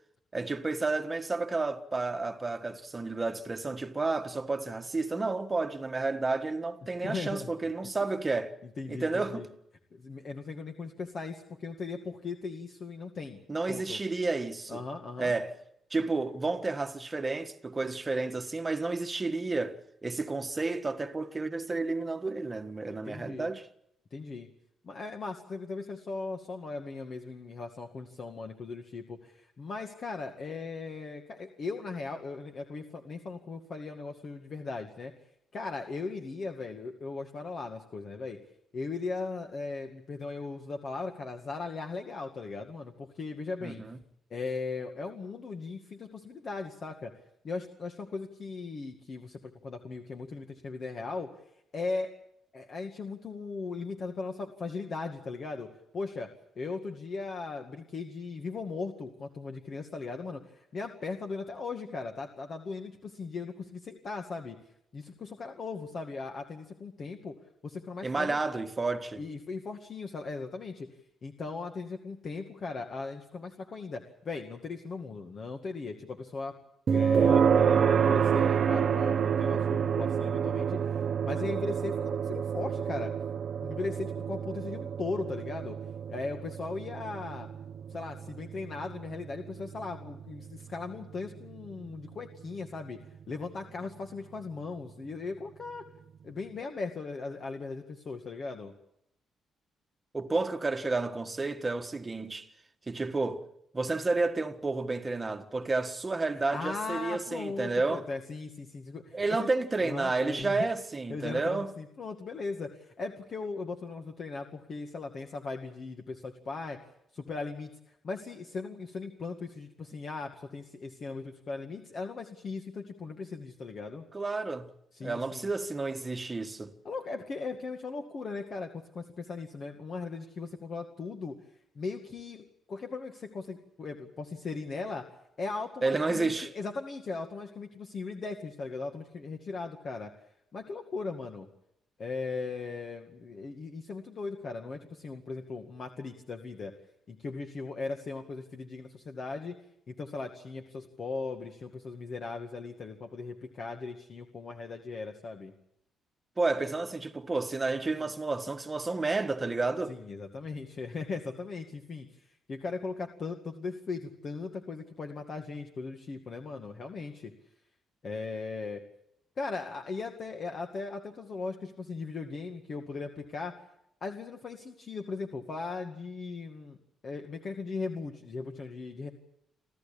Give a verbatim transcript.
É tipo pensar exatamente, sabe aquela, pa- a- pa- aquela discussão de liberdade de expressão, tipo, ah, a pessoa pode ser racista? Não, não pode. Na minha realidade, ele não tem nem a chance, porque ele não sabe o que é. Entendi, Entendeu? entendi. Eu não tenho nem como expressar isso porque não teria por que ter isso e não tem. Não Ponto. existiria isso. Aham, aham. É, tipo, vão ter raças diferentes, coisas diferentes assim, mas não existiria esse conceito, até porque eu já estaria eliminando ele, né, na minha Entendi. realidade. Entendi. Ma- É massa, talvez talvez seja só, só nóia minha mesmo em relação à condição humana e coisa do tipo. Mas, cara, é... ca- eu, na real, eu, eu acabei fa- nem falando como eu faria um negócio de verdade, né? Cara, eu iria, velho, eu, eu gosto de marolar nas coisas, né, velho? Eu iria, é, me perdão aí o uso da palavra, cara, zaralhar legal, tá ligado, mano? Porque, veja bem, Uhum. é, é um mundo de infinitas possibilidades, saca? E eu acho, eu acho que uma coisa que, que você pode concordar comigo que é muito limitante na vida real é é- a gente é muito limitado pela nossa fragilidade, tá ligado? Poxa, eu outro dia brinquei de vivo ou morto com a turma de criança, tá ligado, mano? Minha perna tá doendo até hoje, cara. Tá, tá, tá doendo, tipo assim, de eu não consegui sentar, sabe? Isso porque eu sou um cara novo, sabe? A, a tendência com o tempo, você fica mais E forte malhado e forte. e, e fortinho, sabe? É, exatamente. Então, a tendência com o tempo, cara, a gente fica mais fraco ainda. Véi, não teria isso no meu mundo. Não teria. Tipo, a pessoa é, ela envelhecer, claro, com, com o tempo, a superpopulação eventualmente, mas ia envelhecer ficando, sendo forte, cara. Envelhecer, tipo, com a potência de um touro, tá ligado? É, o pessoal ia, sei lá, se bem treinado, na minha realidade, o pessoal ia, sei lá, escalar montanhas com, de cuequinha, sabe? Levantar carros facilmente com as mãos. E eu ia colocar bem, bem aberto a, a liberdade das pessoas, tá ligado? O ponto que eu quero chegar no conceito é o seguinte, que tipo, você não precisaria ter um povo bem treinado, porque a sua realidade já seria Ah, assim, pronto. pronto. É, entendeu? sim, sim, sim. sim. Ele Eu não sei. tem que Aham, treinar, ele já é assim, ele já nasceu entendeu? assim. Pronto, beleza. É porque eu, eu boto o negócio do treinar, porque, sei lá, tem essa vibe de, do pessoal, tipo, ah, superar limites. Mas se, se, eu não, se eu não implanto isso de, tipo assim, ah, a pessoa tem esse, esse âmbito de superar limites, ela não vai sentir isso, então, tipo, não precisa disso, tá ligado? Claro, Ela Sim, não sim. precisa se não existe isso. É louco- é porque, é porque realmente é uma loucura, né, cara, quando você começa a pensar nisso, né? Uma realidade que você controla tudo, meio que qualquer problema que você consegue, é, possa inserir nela é Ele não automaticamente, existe. exatamente, é automaticamente, tipo assim, redacted, tá ligado? Automaticamente retirado, cara. Mas que loucura, mano. É... e- e- Isso é muito doido, cara. Não é tipo assim, um, por exemplo, um Matrix da vida, em que o objetivo era ser uma coisa fidedigna na sociedade, então, sei lá, tinha pessoas pobres, tinham pessoas miseráveis ali, tá ligado? Pra poder replicar direitinho como a realidade era, sabe? Pô, é pensando assim, tipo, pô, se a gente vive uma simulação, que simulação merda, tá ligado? Sim, exatamente. Exatamente, enfim. E o cara ia colocar tanto, tanto defeito, tanta coisa que pode matar a gente, coisa do tipo, né, mano? Realmente. É... Cara, e até, até, até outras lógicas, tipo assim, de videogame que eu poderia aplicar, às vezes não faz sentido. Por exemplo, falar de hum, é, mecânica de reboot, de reboot não, de, de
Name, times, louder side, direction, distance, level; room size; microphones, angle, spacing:
voice 1, 0.3-8.6 8.9-9.5 13.5-14.8 15.2-15.5 15.9-23.7 43.6-44.0 68.0-69.2 100.1-102.5 102.9-103.5 103.7-108.0 109.1-111.7 124.1-124.7 125.0-126.7 135.8-136.5 156.4-160.0, right 3 dB, 20° right, 1.6 m, -31 dB
voice 2, 6.8-7.5 8.8-9.5 9.9-13.4 13.7-14.0 14.7-15.3 23.0-23.5 24.1-24.5 24.8-35.1 35.5-38.4 38.7-43.8 44.3-47.1 47.4-51.3 51.7-52.1 52.5-56.3 56.6-64.6 64.9-67.4 67.6-68.4 69.2-70.9 71.2-76.5 76.9-83.1 83.6-85.8 86.1-87.5 87.9-93.0 93.3-95.8 96.2-98.7 106.4-109.2 109.8-110.7 111.1-116.8 117.1-124.0 124.9-125.5 126.8-131.4 131.8-135.0 135.4-140.1 140.5-141.5 142.0-146.7 147.1-149.5 149.9-155.5 158.0-158.1 159.9-162.2 162.5-167.3 168.0-168.8 169.4-173.5 174.0-176.8 177.0-179.1, left 4 dB, 40° left, 2.1 m, -38 dB
sound 1, 76.9-91.8, right 7 dB, 45° right, 0.9 m, -28 dB
27.5 x 14.5 x 8.7 m
cardioid pair, 135°, 0 cm